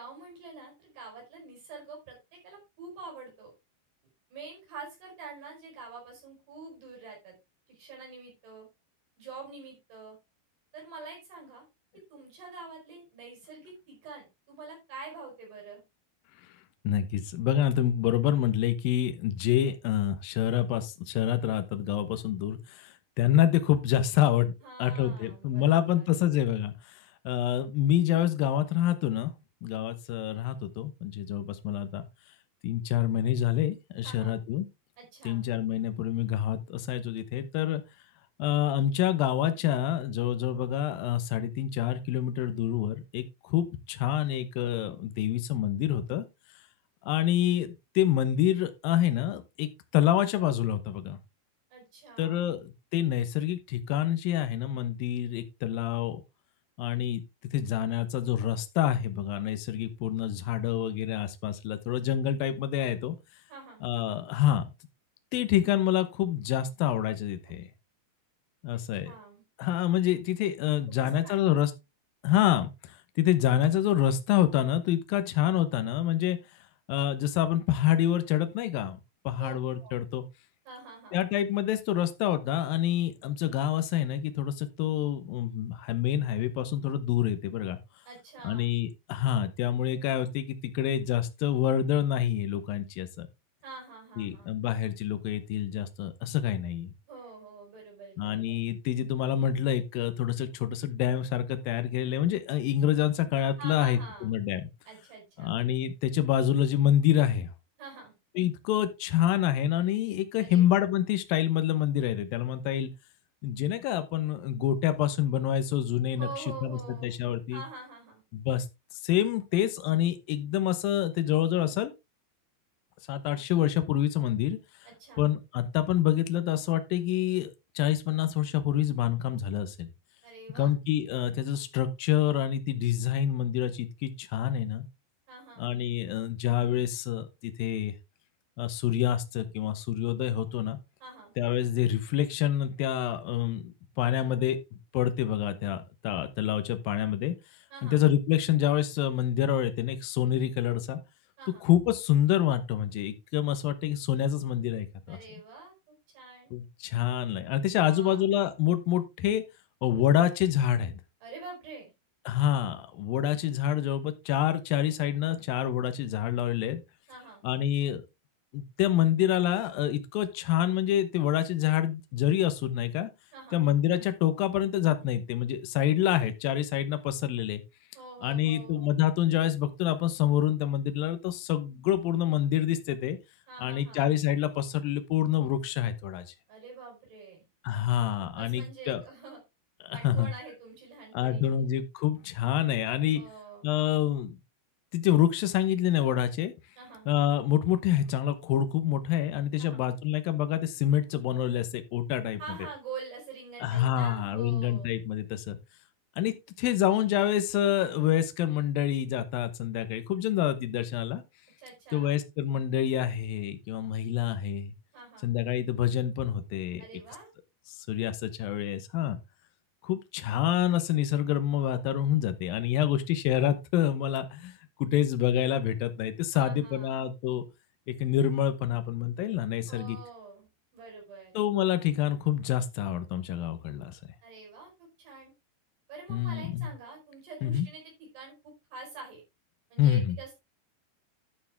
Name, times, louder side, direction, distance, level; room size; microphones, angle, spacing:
voice 1, 0.0-3.5 4.3-7.3 7.7-8.7 9.2-10.2 10.7-11.6 11.9-15.8 24.6-26.1 34.0-34.4 35.0-35.5 51.7-52.6 63.5-63.8 68.7-69.4 71.0-71.5 79.4-79.5 79.8-80.0 80.7-81.2 88.1-88.7 93.6-94.6 97.1-98.6 103.6-104.3 104.9-105.5 107.8-108.1 110.4-110.6 116.1-117.2 117.5-118.2 124.8-125.3 130.2-130.7 135.3-135.7 141.0-141.3 147.7-148.1 151.4-151.6 155.1-155.7 156.1-156.5 157.8-158.4 161.2-161.9 167.1-167.4 173.3-173.6 177.9-179.0 183.5-184.1 186.5-187.4 188.2-189.4 189.9-191.7 193.1-193.8 196.8-197.1 199.6-199.9 202.4-205.0 211.6-212.2 214.9-215.3 216.8-217.3 226.3-227.0 229.7-231.4 234.2-235.3 235.9-239.2 239.7-240.3, right 4 dB, 55° right, 6.4 m, -46 dB
voice 2, 16.8-24.5 24.8-26.7 27.2-29.3 29.6-32.1 32.6-34.7 35.2-37.8 38.4-46.2 47.1-51.2 52.2-56.2 56.8-57.2 57.5-63.2 63.8-64.7 65.3-67.7 68.6-69.1 69.6-71.7 72.2-76.4 76.9-79.0 79.2-80.2 81.1-87.8 88.4-93.3 94.2-96.9 98.2-104.7 105.4-107.5 108.4-112.9 113.4-116.3 116.6-117.6 118.3-118.7 119.0-121.9 123.1-124.6 125.2-127.5 127.8-129.9 130.6-134.9 135.6-137.9 138.6-140.8 141.4-144.6 144.9-147.3 147.8-151.0 151.6-155.2 156.5-159.4 159.8-160.9 162.3-166.8 167.4-168.0 168.5-173.1 173.5-177.6 178.2-183.2 183.6-186.3 187.6-189.0 189.8-190.3 191.1-193.2 193.6-194.4 194.9-196.5 197.1-202.4 203.6-205.6 206.2-211.2 211.9-214.7 215.2-216.8 217.9-219.2 219.8-224.5 224.8-227.4 227.9-230.0 231.4-234.0 236.1-236.7 237.4-237.7 239.8-240.2, left 11 dB, 90° left, 2.0 m, -27 dB
11.0 x 7.2 x 3.4 m
omnidirectional pair, 5.7 m